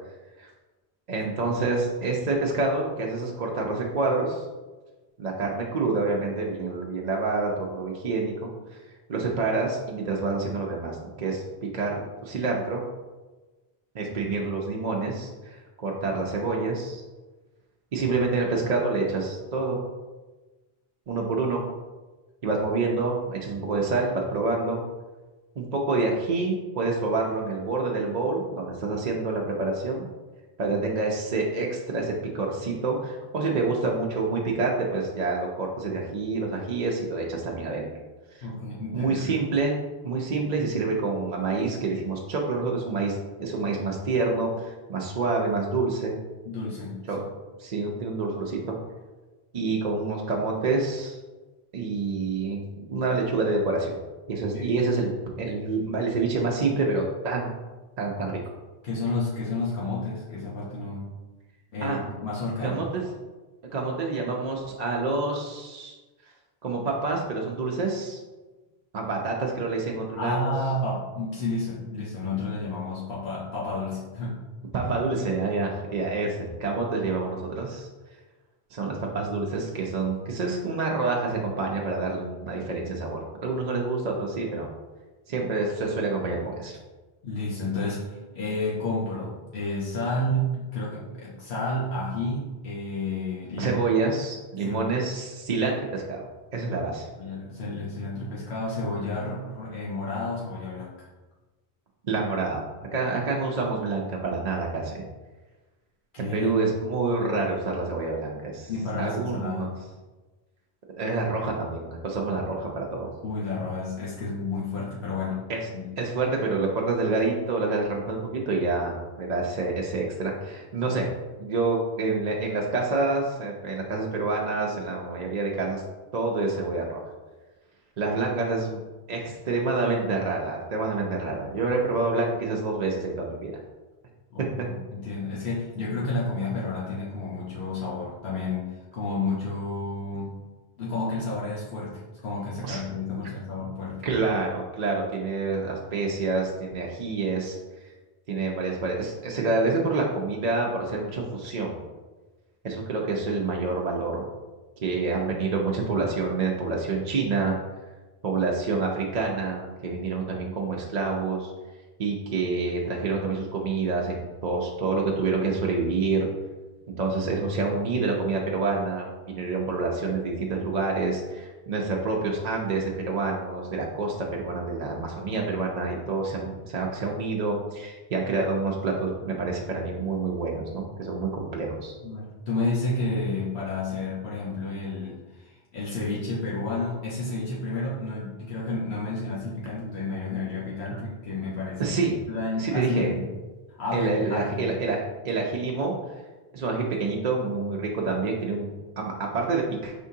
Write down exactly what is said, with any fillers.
Entonces, este pescado lo que haces es cortarlos en cuadros, la carne cruda, obviamente, bien, bien lavada, todo, todo higiénico, lo separas y mientras vas haciendo lo demás, ¿no? Que es picar tu cilantro, exprimir los limones, cortar las cebollas y simplemente en el pescado le echas todo, uno por uno, y vas moviendo, echas un poco de sal, vas probando. Un poco de ají, puedes sobarlo en el borde del bowl donde estás haciendo la preparación para que tenga ese extra, ese picorcito. O si te gusta mucho, muy picante, pues ya lo cortas en ají, los ajíes y lo echas también adentro. Ok, Muy interesante. simple, muy simple y se sirve con a maíz que le decimos choclo. Nosotros es un maíz, es un maíz más tierno, más suave, más dulce. Dulce, sí. Cho- sí, tiene un dulzorcito. Y con unos camotes y una lechuga de decoración. Y eso es, y ¿Qué, ese es el, el, el ceviche más simple, pero tan, tan, tan rico. qué son los, qué son los camotes? Que esa parte no. Eh, Ah, mazorca, ¿no? camotes, camotes le llamamos a los como papas, pero son dulces. A batatas creo le dicen en otros Ah, lados. pa- sí, listo, listo. Nosotros le llamamos papa, papa dulce. Papa dulce, ah, ya, ya, ese. Camotes le llamamos nosotros. Son las papas dulces que son, que eso es una rodaja se acompaña para darle una diferencia de sabor. A algunos no les gusta, a otros sí, pero siempre se suele acompañar con eso. Listo, entonces eh, compro eh, sal, creo que eh, sal, ají, eh, limón, Cebollas, limones, cebolla, cilantro y pescado. Esa es la base. cebolla, cel- cilantro y pescado, cebolla r- r- eh, morada o cebolla blanca. La morada. Acá, acá no usamos blanca para nada casi. En ¿Qué? Perú es muy raro usar la cebolla blanca. Ni Es para las ensaladas. algunos. Es la roja también. Acá usamos la roja para todo. Uy, la roja es, es que es muy fuerte, pero bueno. Es, es fuerte, pero lo cortas delgadito, lo dejas remojar un poquito y ya le da ese, ese extra. No sé, yo en, la- en las casas, eh, en las casas peruanas, en la mayoría de casas, todo es cebolla roja. Las blancas es extremadamente rara, extremadamente rara. Yo habré probado blanca quizás dos veces en toda mi vida. Ok, entiendo. Es que yo creo que la comida peruana tiene como mucho sabor, también como mucho, como que el sabor es fuerte, es como que se caracteriza por ser sabor fuerte. Claro, claro, tiene especias, tiene ajíes, tiene varias variedades. Se agradece por la comida, por hacer mucha fusión. Eso creo que es el mayor valor, que han venido muchas poblaciones, población china, población africana, que vinieron también como esclavos y que trajeron también sus comidas, en todos, todo lo que tuvieron que sobrevivir. Entonces eso se ha unido a la comida peruana, vinieron poblaciones de distintos lugares, nuestros propios Andes de peruanos, de la costa peruana, de la Amazonía peruana, y todo se, han- se ha, se ha unido y han creado unos platos, me parece para mí, muy, muy buenos, ¿no? Que son muy complejos. Vale. Tú me dices que para hacer, por ejemplo, el, el ceviche peruano, ese ceviche primero, no, creo que no mencionaste el picante, entonces me imagino que no iría picante, que me parece Sí, extraño. sí te Ah, sí, dije, sí. Ah, ok, el, el, el aj- el, ají. el, aj- el ají limo es un ají pequeñito, muy rico también, tiene un, ama- aparte de picante,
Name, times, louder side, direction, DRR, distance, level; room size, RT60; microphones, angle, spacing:
voice 1, 1.1-4.4 5.2-8.8 9.1-12.8 13.9-17.0 17.9-19.8 21.1-21.6 22.4-24.8 25.6-30.1 30.6-37.9 38.3-38.5 38.9-46.1 47.1-47.2 47.6-48.8 49.5-51.2 51.7-54.0 54.3-55.1 55.4-57.6 58.0-58.4 61.8-62.0 62.6-63.0 63.7-65.9 66.6-68.2 68.9-70.5 74.7-77.9 78.7-84.7 85.3-86.7 93.6-96.2 96.5-97.1 102.1-102.6 102.9-105.0 106.2-108.7 109.0-109.7 111.0-113.1 115.5-115.6 116.0-121.1 121.4-125.8 126.1-127.0 128.0-128.8 129.1-133.5 134.6-134.7 140.1-140.2 142.6-142.8 144.0-147.9 148.3-151.8 152.6-154.3 154.8-157.5 158.2-161.5 162.0-166.3 166.9-182.0 190.9-191.0 191.8-192.2 192.6-193.2 193.9-196.2 196.5-199.9, right 3 dB, 50° right, -1 dB, 0.6 m, -27 dB
voice 2, 38.4-39.3 46.4-47.0 54.5-54.8 58.8-61.1 61.7-62.8 70.2-74.4 87.2-93.7 94.6-94.9 97.2-101.1 106.1-106.6 108.7-109.8 113.2-115.4 115.7-115.9 134.3-140.4 140.8-144.0 182.0-191.9 192.3-193.3 193.8-194.7, left 2 dB, 80° left, -7 dB, 1.2 m, -31 dB
5.1 x 3.6 x 2.7 m, 1.2 s
omnidirectional pair, 1.1 m